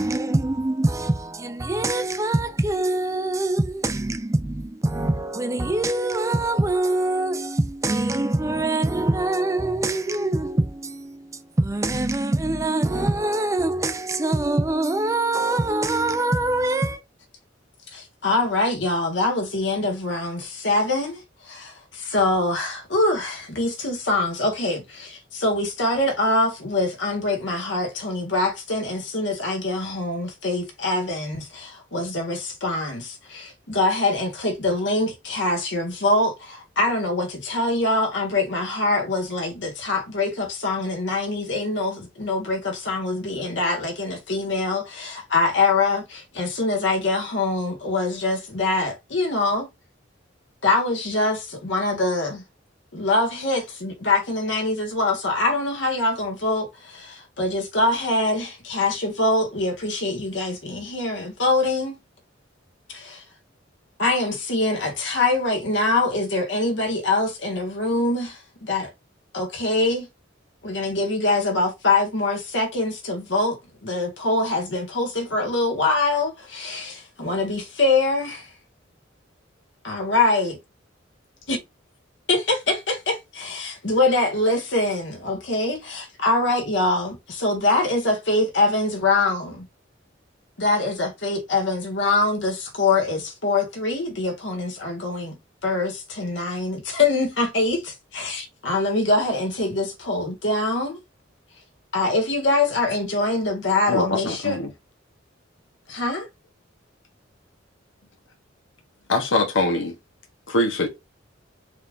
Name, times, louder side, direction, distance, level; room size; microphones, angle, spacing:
voice 1, 0.0-17.0, right 2 dB, 15° right, 0.4 m, -24 dB
voice 2, 17.9-49.7 50.6-52.4 52.9-62.0 62.9-63.2 64.0-68.9 69.3-70.1 70.6-78.5 79.8-80.6 81.5-81.6 82.3-89.6 90.6-95.3 95.6-101.0 101.9-104.6 105.9-106.3, left 2 dB, 70° left, 1.6 m, -24 dB
voice 3, 103.9-104.7 109.1-109.9 110.5-110.9, left 2 dB, 90° left, 1.0 m, -23 dB
4.2 x 3.6 x 2.5 m
head